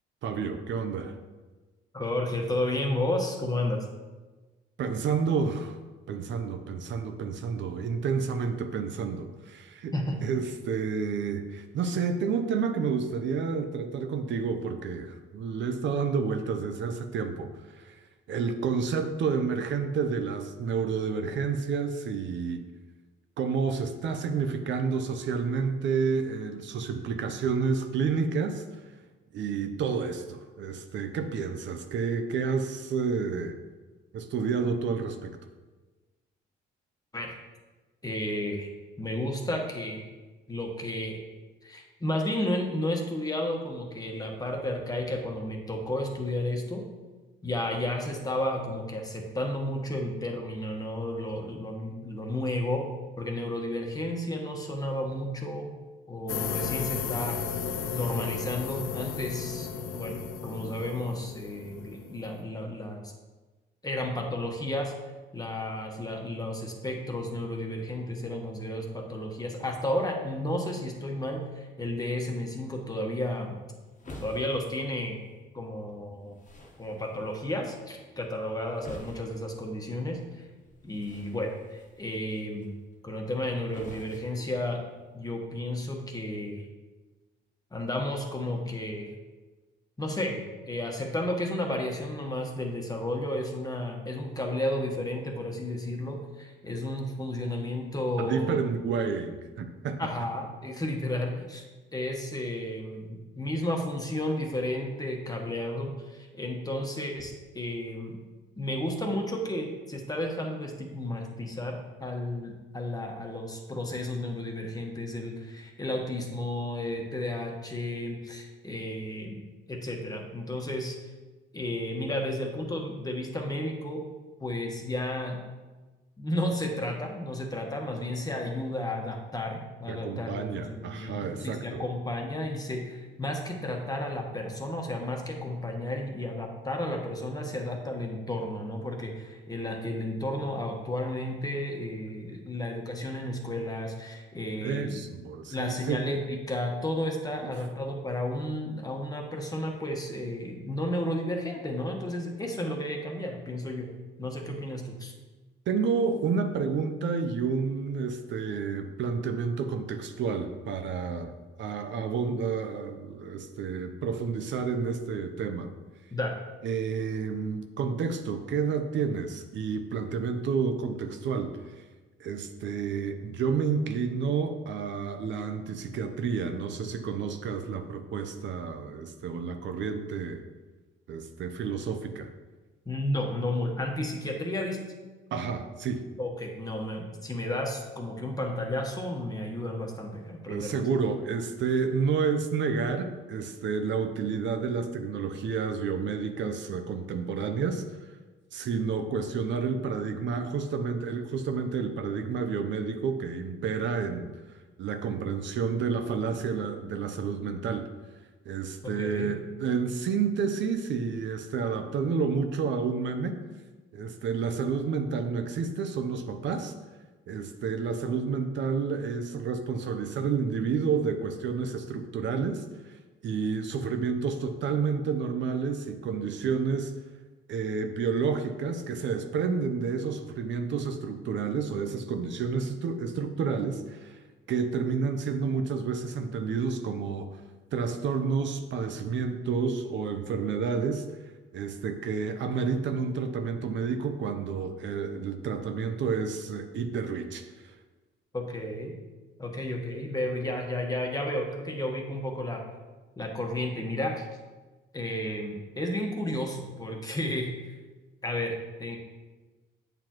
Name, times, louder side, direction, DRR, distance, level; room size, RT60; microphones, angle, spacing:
voice 1, 0.2-1.2 4.8-5.8 6.1-9.9 10.2-22.7 23.4-28.9 29.3-33.6 34.1-35.4 98.2-100.0 129.9-131.8 144.6-146.0 147.4-147.5 155.7-161.3 161.6-165.7 166.6-171.8 172.2-180.4 181.1-182.3 185.3-186.0 190.5-198.1 198.5-204.3 204.8-207.9 208.5-213.4 213.9-216.7 217.3-226.9 227.5-234.2 234.5-237.4 237.7-247.7, right 5 dB, 70° right, 7 dB, 0.7 m, -30 dB
voice 2, 1.9-3.8 9.9-10.2 37.1-37.4 38.0-38.7 39.0-40.1 40.5-41.2 41.6-46.8 47.4-52.9 53.2-55.7 56.1-57.4 57.9-59.7 59.9-63.1 63.8-64.9 65.3-73.6 74.2-75.2 75.5-76.4 76.8-80.5 80.8-82.8 83.0-84.8 85.1-86.6 87.7-89.1 90.0-98.6 100.0-101.6 101.9-108.1 108.6-119.4 119.7-121.0 121.5-124.0 124.4-125.4 126.2-145.0 145.5-153.9 154.2-155.1 166.1-166.4 182.9-184.8 186.2-190.8 208.8-209.3 248.3-248.9 249.4-252.6 253.2-254.3 254.9-257.8 258.2-259.0, left 1 dB, 20° left, 1 dB, 1.3 m, -32 dB
sound 1, 56.3-62.4, left 7 dB, 90° left, 0.6 m, -34 dB
sound 2, 73.2-85.2, left 1 dB, 40° left, 1.3 m, -50 dB
7.7 x 6.9 x 3.0 m, 1.2 s
cardioid pair, 90°, 20 cm